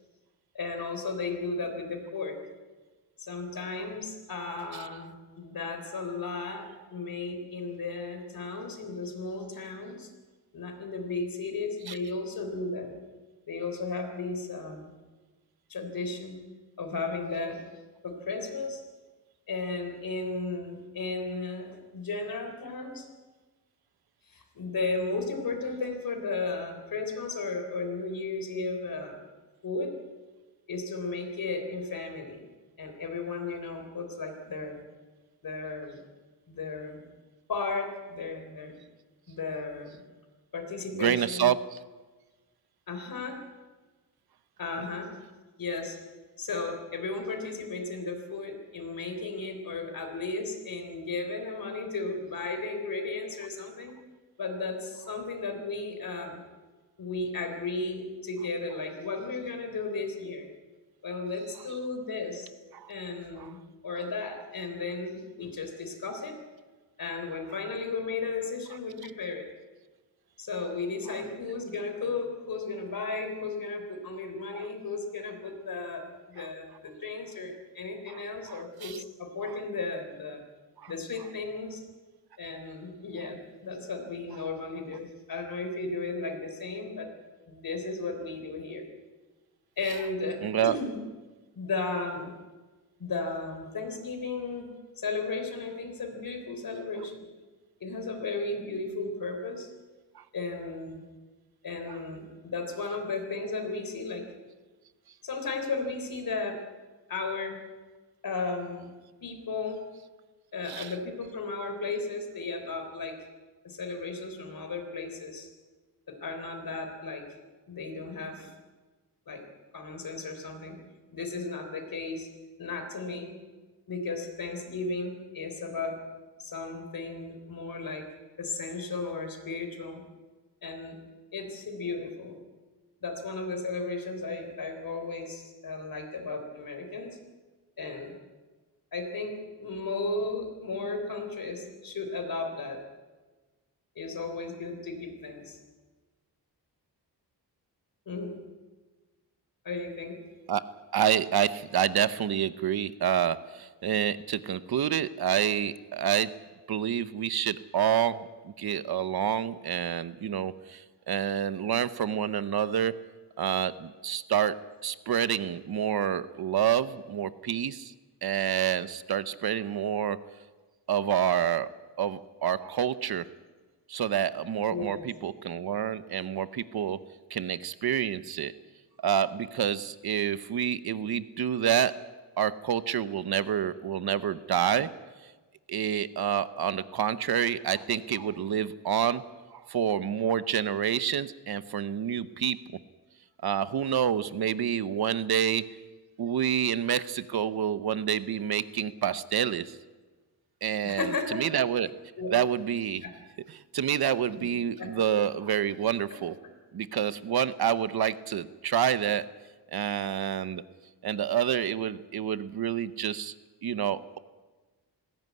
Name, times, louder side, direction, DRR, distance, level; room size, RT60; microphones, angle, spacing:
voice 1, 0.5-2.4 3.2-10.1 10.5-12.9 13.5-14.9 15.7-16.4 16.8-17.6 18.0-18.8 19.5-23.1 24.3-29.2 29.6-29.9 30.7-32.4 32.8-34.8 35.4-36.0 36.5-37.1 37.5-38.8 39.3-40.0 40.5-41.5 42.9-43.4 44.6-45.1 45.6-46.0 46.4-53.9 54.4-56.4 57.0-60.5 61.0-62.5 62.9-63.6 63.8-66.4 67.0-69.5 70.4-80.4 80.9-81.8 82.4-87.1 87.5-88.9 89.8-91.0 91.5-92.3 93.0-94.7 95.0-97.3 97.8-99.7 100.3-101.0 101.6-104.3 105.2-106.6 107.1-107.6 108.2-108.9 109.2-109.8 110.5-113.2 113.6-115.5 116.1-117.2 117.7-118.5 119.3-119.4 119.7-120.8 121.1-122.3 122.6-123.3 123.9-126.0 126.4-128.1 128.4-130.0 130.6-131.0 131.3-132.4 133.0-137.2 137.8-138.2 138.9-142.8 144.0-145.6 148.1-148.3 149.6-150.2 174.7-175.1 200.8-201.4 202.2-202.3 203.0-203.1 204.4-204.5 204.8-204.9 206.1-206.2, left 3 dB, 55° left, 6 dB, 3.7 m, -35 dB
voice 2, 40.9-41.5 62.7-62.9 74.5-74.6 76.4-76.5 78.1-78.2 78.5-79.0 80.8-80.9 90.4-90.8 100.1-100.2 110.7-110.9 150.5-150.6 150.9-156.3 156.7-162.9 163.4-164.5 164.8-167.9 168.2-170.2 170.9-171.7 172.0-173.2 173.9-177.0 177.3-178.5 179.0-181.9 182.4-184.9 185.7-189.2 189.7-192.6 193.4-195.6 196.2-199.8 200.6-201.9 202.3-203.0 203.7-206.3 206.7-209.3 209.7-210.6 211.0-213.3 213.6-214.2, right 9 dB, 65° right, 15 dB, 0.8 m, -28 dB
19.5 x 16.5 x 9.5 m, 1.3 s
wide cardioid pair, 150°, 41 cm